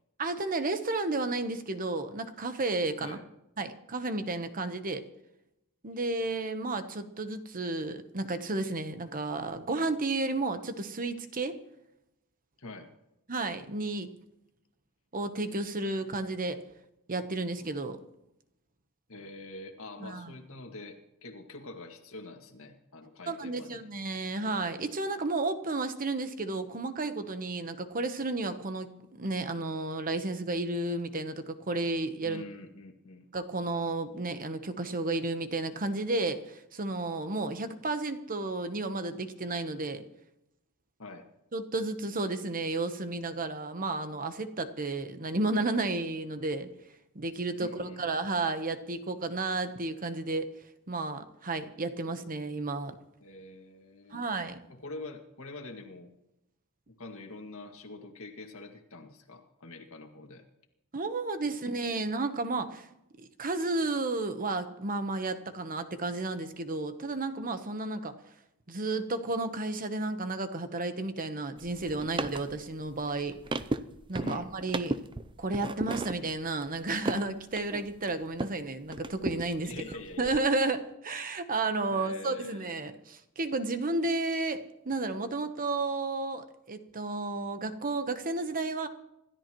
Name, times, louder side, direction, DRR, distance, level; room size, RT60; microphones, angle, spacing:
voice 1, 0.2-3.2 3.6-5.1 5.8-11.6 13.3-14.1 15.1-16.6 17.1-18.0 20.0-20.3 23.3-28.9 29.2-32.4 33.3-40.0 41.5-46.7 47.1-53.0 54.1-54.6 60.9-62.9 63.2-68.2 68.7-73.4 74.1-75.0 75.4-79.7 80.2-88.9, right 2 dB, 40° right, 9 dB, 1.0 m, -32 dB
voice 2, 12.6-12.9 19.1-23.8 32.2-33.3 41.0-41.3 47.6-48.0 53.2-54.2 54.7-56.1 57.0-60.4 61.9-62.0 74.2-74.5 79.6-80.4 81.9-82.7, left 2 dB, 65° left, 3 dB, 2.0 m, -45 dB
sound 1, 71.6-78.6 78.9-80.4, right 2 dB, 20° right, 0.5 m, -36 dB
27.0 x 13.0 x 3.1 m, 0.86 s
head